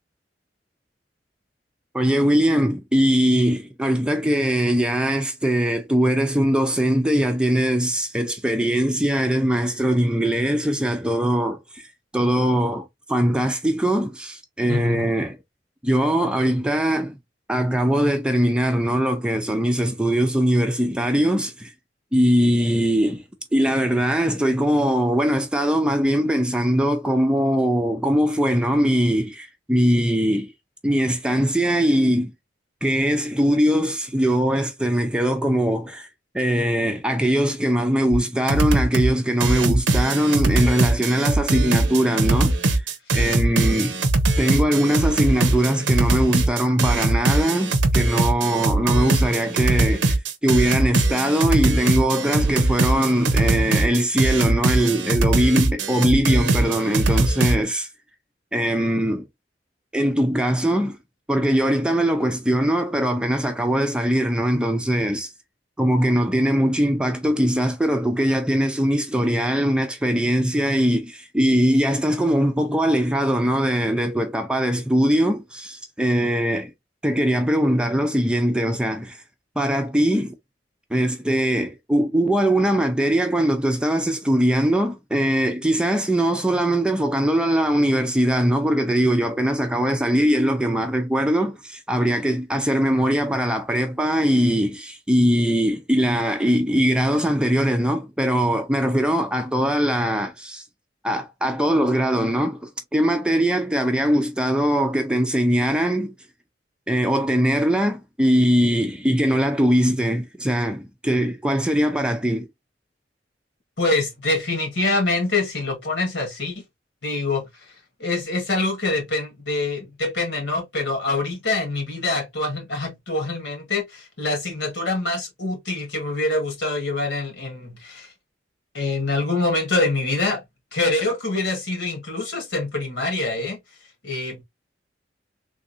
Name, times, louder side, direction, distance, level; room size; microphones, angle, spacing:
voice 1, 1.9-11.6 12.1-15.4 15.8-17.2 17.5-21.7 22.1-23.2 23.5-30.5 30.8-32.3 32.8-36.1 36.3-42.6 43.1-44.0 44.4-50.2 50.4-57.9 58.5-59.3 59.9-61.0 61.3-65.3 65.8-76.7 77.0-79.2 79.6-80.3 80.9-100.6 101.0-106.1 106.9-112.5, equal, 5° right, 0.5 m, -21 dB
voice 2, 14.7-15.1 113.8-116.6 117.0-117.5 118.0-128.1 128.7-130.4 130.7-133.6 134.0-134.4, left 2 dB, 75° left, 1.6 m, -25 dB
sound 1, 38.1-38.2 38.5-39.1 39.4-57.6, right 2 dB, 85° right, 0.6 m, -21 dB
3.4 x 2.6 x 2.6 m
head